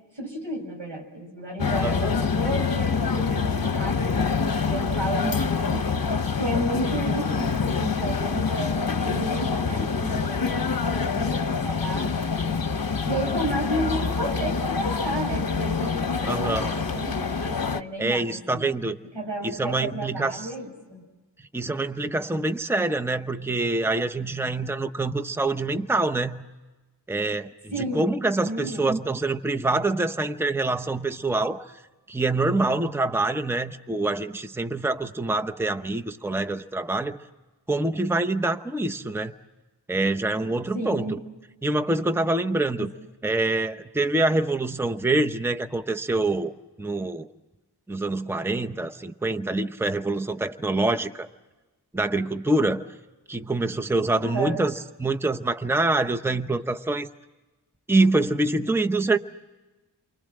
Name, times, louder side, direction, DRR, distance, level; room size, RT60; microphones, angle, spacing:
voice 1, 0.1-18.6 19.1-21.0 27.7-28.1 28.4-28.9 40.7-41.2 42.8-42.9 54.2-54.6, right 1 dB, 90° right, 1 dB, 6.1 m, -32 dB
sound 1, 1.6-17.8, left 5 dB, 50° left, 1.0 m, -26 dB
voice 2, 16.3-16.7 18.0-19.0 19.4-20.5 21.5-26.4 27.1-27.5 27.8-31.6 32.1-37.2 37.7-39.3 39.9-41.2 41.6-42.9 43.2-46.5 46.8-47.3 47.9-51.3 51.9-52.9 53.3-54.7 55.0-57.1 57.9-59.2, right 2 dB, 5° right, 7 dB, 0.8 m, -25 dB
29.5 x 24.0 x 7.6 m, 1.2 s
wide cardioid pair, 55°, 43 cm